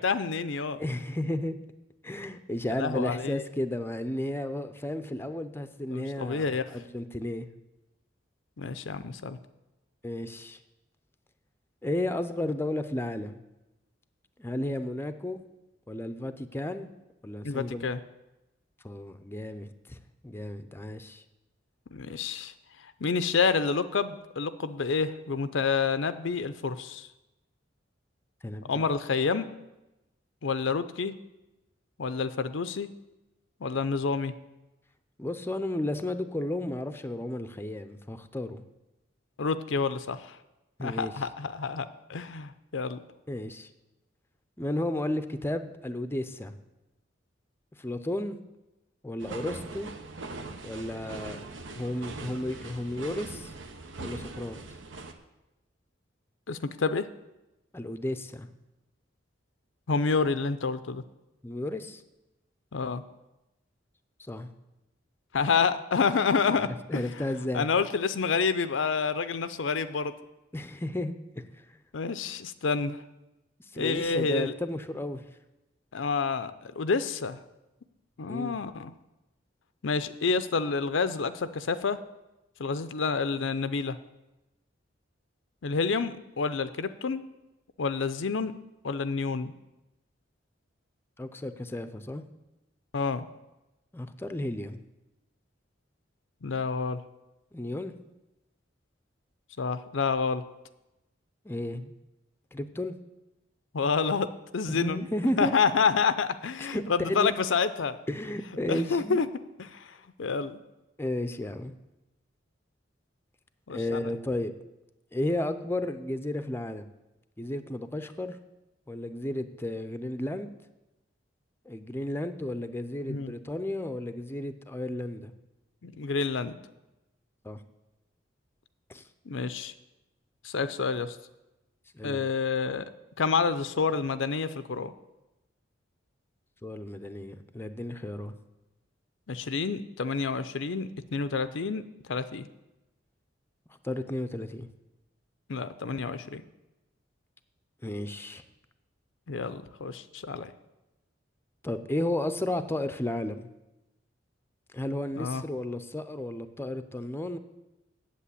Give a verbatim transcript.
جبتها منين يا؟ مش يا عارف، لهوي الاحساس عليك. كده مع ان هي فاهم في الاول تحس ان مش هي طبيعي يا اخي. ارجنتينية. ماشي يا عم سلام. ماشي. ايه هي اصغر دولة في العالم؟ هل هي موناكو ولا الفاتيكان ولا سنغافورة؟ الفاتيكان. اه جامد. جامد عاش. ماشي. مين الشاعر اللي لقب لقب بإيه؟ بمتنبي الفرس؟ تنبي. عمر الخيام ولا رودكي ولا الفردوسي ولا النظامي؟ بص هو انا من الاسماء دول كلهم ما اعرفش غير عمر الخيام فاختاره. رودكي هو اللي صح. ماشي. يلا. ماشي. من هو مؤلف كتاب الأوديسا؟ أفلاطون ولا أرسطو ولا هم هم هوميوريس ولا سقراط؟ اسم الكتاب ايه؟ الأوديسا. هوميوري اللي انت قلته ده. هوميوريس. اه. صح. عرفت عرفتها ازاي؟ انا قلت الاسم غريب يبقى الراجل نفسه غريب برضه. ماشي استنى. بس الأوديسا ده ايه كتاب ال... مشهور أوي. آه... اوديسا. مم. اه. ماشي. ايه يا اسطى الغاز الاكثر كثافة في الغازات ال- النبيلة؟ الهيليوم ولا الكريبتون ولا الزينون ولا النيون؟ أكثر كثافة صح؟ اه. هختار الهيليوم. لا غلط. نيون. صح. لا غلط. ايه كريبتون. غلط الزينون. ردت لك تاني. في ساعتها. ماشي. يلا. ماشي يا عم. خش آه عليا. طيب. ايه هي أكبر جزيرة في العالم؟ جزيرة مدغشقر ولا جزيرة آه، جرينلاند جرينلاند ولا جزيرة مم. بريطانيا ولا جزيرة أيرلندا؟ جرينلاند. صح. ماشي. اسألك سؤال يا اسطى. اسألني. أه... كم عدد الصور المدنية في القرآن؟ الصور المدنية، لا اديني خيارات. عشرين، تمانية وعشرين، اتنين وتلاتين، تلاتين؟ اختار اتنين وتلاتين. لا تمانية وعشرين. ماشي. يلا خش عليا. طب ايه هو أسرع طائر في العالم؟ هل هو النسر اه. ولا الصقر ولا الطائر الطنان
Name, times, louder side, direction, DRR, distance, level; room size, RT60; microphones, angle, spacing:
voice 1, 0.0-0.8 2.7-3.4 5.9-6.6 8.6-9.4 17.4-18.0 21.9-22.5 23.0-27.1 28.7-29.5 30.4-31.1 32.0-32.9 33.6-34.3 39.4-40.4 40.8-43.0 56.5-57.1 59.9-61.0 62.7-63.0 65.3-67.0 67.5-70.1 71.9-73.0 73.8-74.5 75.9-77.4 78.2-78.9 79.8-82.0 82.6-84.0 85.6-87.2 87.8-88.5 88.8-89.5 92.9-93.3 96.4-97.0 99.6-100.4 103.7-104.3 104.5-105.1 105.4-108.0 108.7-109.3 109.6-110.6 113.7-114.1 123.1-123.3 125.8-126.6 129.3-129.7 130.4-131.2 132.0-132.9 133.2-134.9 139.3-141.8 142.1-142.5 145.5-146.4 149.3-150.5 155.2-155.4, left 5 dB, 80° left, 12 dB, 0.6 m, -28 dB
voice 2, 0.8-1.5 2.0-7.5 10.0-10.6 11.8-13.4 14.4-15.4 15.9-16.9 17.2-17.9 18.8-20.0 20.2-21.2 28.4-28.8 35.2-38.6 40.8-41.1 43.3-43.7 44.6-46.5 47.8-48.4 49.0-49.9 50.6-51.4 51.8-53.5 54.0-54.6 57.7-58.5 61.4-62.0 64.2-64.5 66.9-67.7 70.5-71.7 73.7-75.2 78.3-78.6 91.2-92.2 93.9-94.8 97.5-97.9 101.4-101.9 102.5-102.9 104.7-105.5 106.6-107.3 108.1-109.2 111.0-111.8 113.7-114.5 115.1-116.9 117.4-118.4 118.9-120.5 121.7-125.3 127.4-127.6 128.9-129.0 131.9-132.2 136.6-138.3 143.8-144.7 147.8-148.4 151.6-153.5 154.7-157.4, left 1 dB, 15° left, 9 dB, 0.6 m, -33 dB
sound 1, 49.2-55.1, right 3 dB, 75° right, 1.0 m, -41 dB
8.4 x 7.9 x 8.4 m, 0.98 s
head